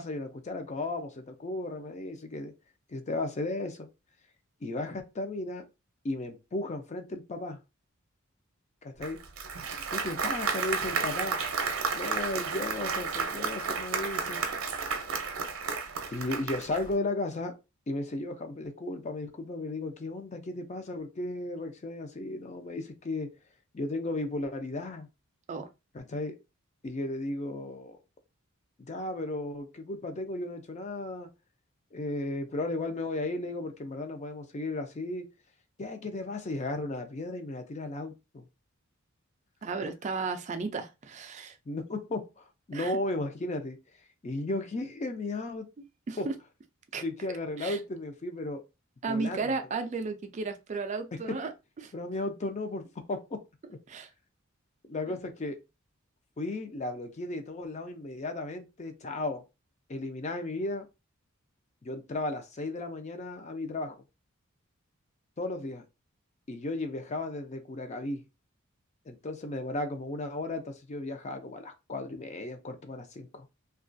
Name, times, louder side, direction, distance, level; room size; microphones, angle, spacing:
voice 1, 0.0-2.5 2.9-3.9 4.6-5.6 6.0-7.6 8.8-9.2 9.9-11.4 11.9-14.4 16.1-17.5 17.9-23.3 23.7-25.1 25.9-26.4 26.8-28.0 28.8-31.3 31.9-35.3 35.8-38.4 41.7-43.8 44.2-45.7 46.2-46.3 47.0-48.6 49.1-49.5 51.3-51.4 51.9-52.8 53.1-53.4 53.7-53.8 54.9-55.6 56.4-59.4 59.9-60.9 61.8-64.0 65.4-65.8 66.5-68.2 69.1-73.4, left 2 dB, 35° left, 0.4 m, -35 dB
Applause, 9.0-16.9, right 5 dB, 80° right, 0.6 m, -32 dB
voice 2, 39.6-41.6 42.7-43.0 46.1-46.3 46.9-47.0 47.6-47.8 49.0-51.5 51.8-51.9 53.9-54.1 55.1-55.2, right 4 dB, 35° right, 0.3 m, -34 dB
2.9 x 2.3 x 2.5 m
head